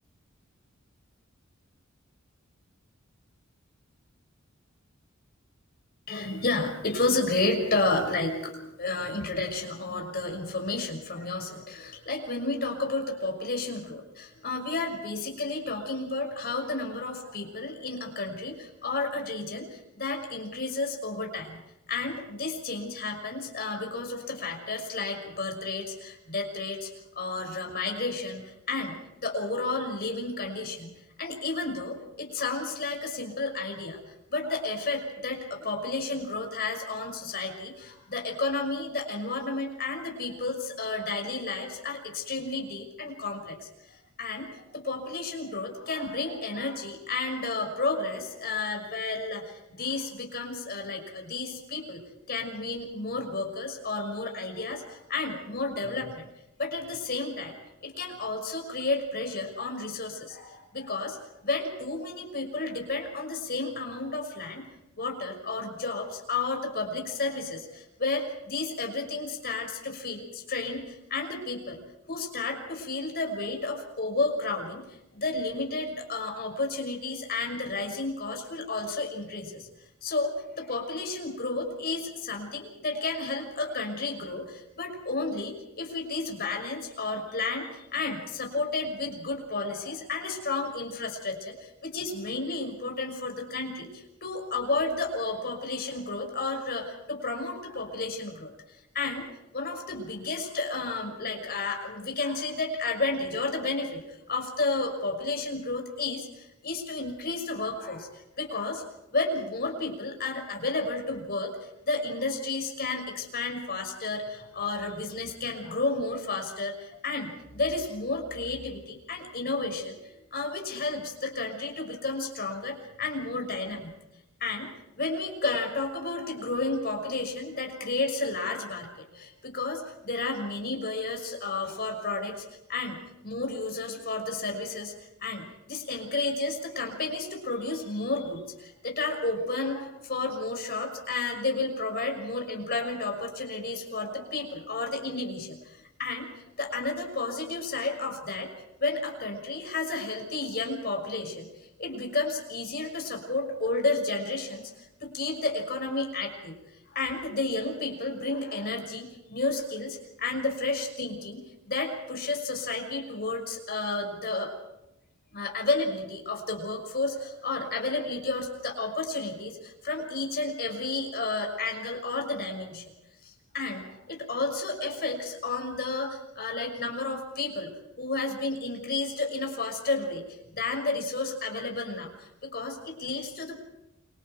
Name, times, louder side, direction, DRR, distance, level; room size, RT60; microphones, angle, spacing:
voice 1, 6.1-21.6 21.9-26.9 27.2-34.0 34.3-56.3 56.6-64.6 65.0-71.8 72.1-79.7 80.0-98.5 98.9-99.3 99.5-108.1 108.4-108.8 109.1-123.9 124.4-124.7 125.0-134.9 135.2-148.5 148.8-151.5 151.8-156.6 156.9-164.5 165.3-172.8 173.2-183.6, left 3 dB, 50° left, 3 dB, 6.0 m, -32 dB
29.0 x 24.5 x 4.7 m, 0.88 s
head